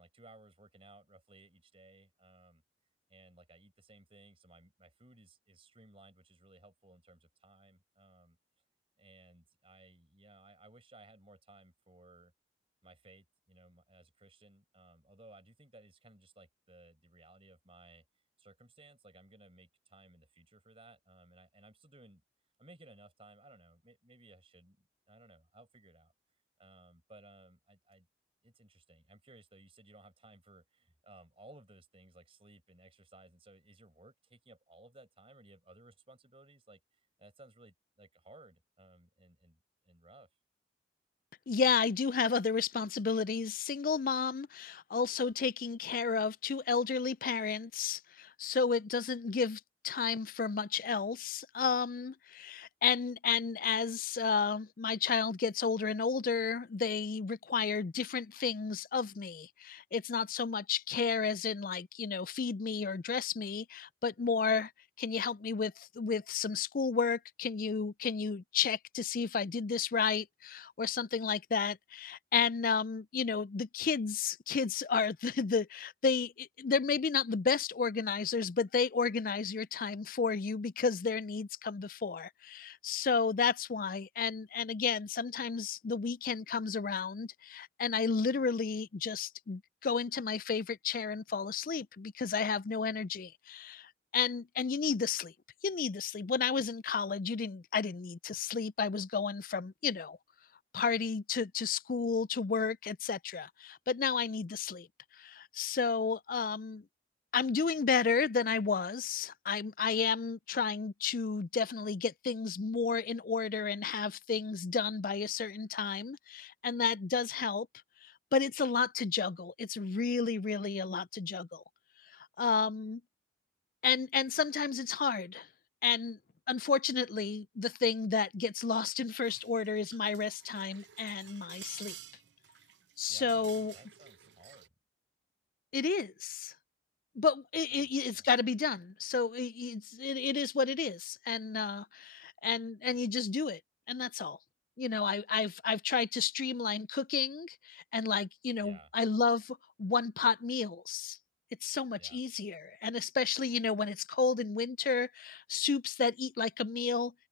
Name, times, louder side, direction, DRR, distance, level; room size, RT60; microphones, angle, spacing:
voice 1, 0.0-2.6 3.1-8.4 9.0-12.3 12.8-18.0 18.4-22.2 22.6-26.1 26.6-28.1 28.4-39.6 39.8-40.3 133.1-134.7 137.7-138.3 148.6-148.9 152.0-152.2, right 2 dB, 30° right, 4.9 m, -59 dB
voice 2, 41.5-64.7 65.0-95.3 95.6-100.2 100.7-104.9 105.2-106.8 107.3-117.7 118.0-121.6 122.1-123.0 123.8-125.5 125.8-126.2 126.5-132.0 133.0-133.7 135.7-136.5 137.2-143.6 143.9-144.4 144.8-151.2 151.6-157.1, left 5 dB, 50° left, 0.4 m, -32 dB
sound 1, 129.1-134.7, right 12 dB, 85° right, 0.6 m, -52 dB
open air
head